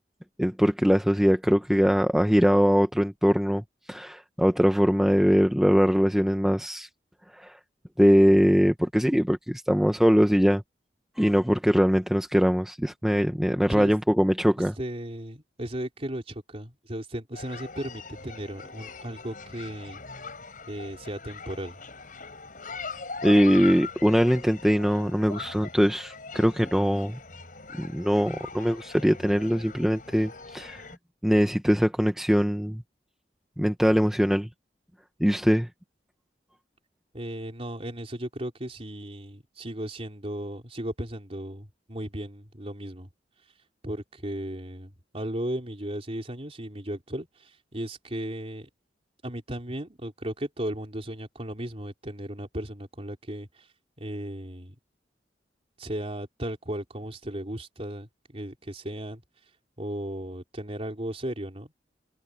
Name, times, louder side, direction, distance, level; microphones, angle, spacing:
voice 1, 0.4-6.9 7.3-7.6 8.0-10.6 11.2-14.7 23.2-27.2 27.7-30.9 31.2-32.8 33.6-34.5 35.2-35.7, equal, 5° right, 0.8 m, -22 dB
voice 2, 14.8-20.0 20.7-21.8 37.1-43.1 43.8-48.7 49.2-53.7 54.0-54.8 55.8-59.2 59.8-61.7, right 1 dB, 35° right, 3.8 m, -35 dB
sound 1, 17.3-31.0, left 4 dB, 50° left, 7.3 m, -41 dB
head